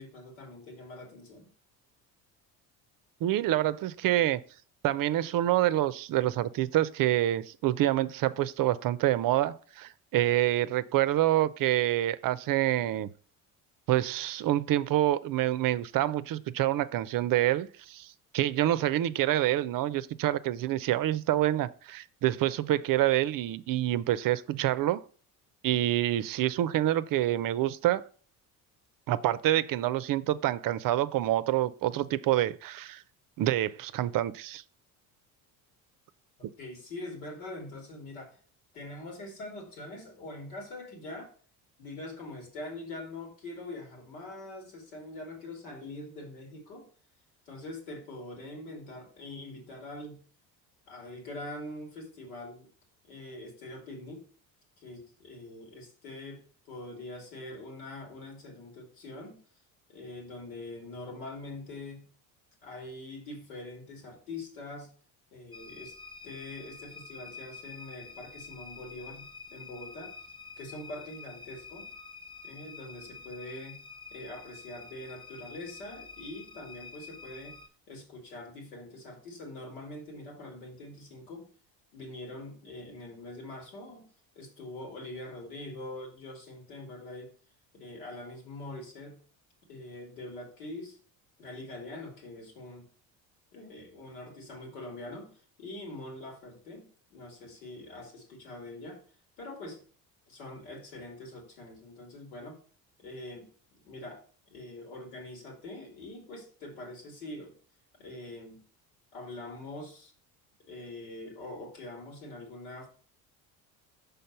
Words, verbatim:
Eso también te llama la atención. Y la verdad es que también es uno de los, de los artistas que últimamente se ha puesto bastante de moda. Eh, recuerdo que hace pues un tiempo me, me gustaba mucho escuchar una canción de él que yo no sabía ni que era de él, ¿no? Yo escuchaba la canción y decía, oye, está buena. Después supe que era de él y, y empecé a escucharlo. Y sí es un género que me gusta, aparte de que no lo siento tan cansado como otro, otro tipo de, de pues, cantantes. Ok, sí es verdad. Entonces, mira, tenemos estas opciones o en caso de que ya digas como este año ya no quiero viajar más, este año ya no quiero salir de México, entonces te podré inventar, e invitar al, al gran festival eh, Stereo Picnic, que eh, este podría ser una, una excelente opción, eh, donde normalmente hay diferentes artistas. eh, este, este festival se hace en el Parque Simón Bolívar en Bogotá, que es un parque gigantesco, eh, donde se puede eh, apreciar de naturaleza y también pues se puede escuchar diferentes artistas. Normalmente, mira, para el dos mil veinticinco vinieron eh, en el mes de marzo, estuvo Olivia Rodrigo, Justin Timberlake, eh, Alanis Morissette, eh, The Black Keys, Gali Galeano, que es un, eh, un artista muy colombiano, y Mon Laferte, no sé si has escuchado de ella, pero pues son excelentes opciones. Entonces, bueno, eh, mira, eh, organízate y pues te parece si eh, hablamos eh, o, o quedamos en alguna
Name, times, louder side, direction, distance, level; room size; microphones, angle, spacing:
voice 1, 0.0-1.5 36.4-38.4 38.7-41.3 41.8-46.9 47.5-50.2 50.9-52.7 53.0-54.2 54.8-56.4 56.7-59.4 59.9-62.1 62.6-64.9 65.3-65.9 66.2-70.1 70.6-71.9 72.4-73.8 74.1-77.6 77.9-81.5 81.9-84.1 84.4-87.3 87.7-89.2 89.7-91.0 91.4-92.9 93.5-99.0 99.4-99.8 100.3-102.6 103.0-107.6 108.0-108.6 109.1-110.1 110.6-112.9, left 2 dB, 90° left, 2.1 m, -43 dB
voice 2, 3.2-4.4 4.8-13.1 13.9-25.0 25.6-28.0 29.1-33.0 33.4-34.6, right 14 dB, 50° right, 0.5 m, -27 dB
sound 1, 65.5-77.7, left 4 dB, 10° left, 0.8 m, -47 dB
5.4 x 3.5 x 5.8 m
supercardioid pair, 75°, 43 cm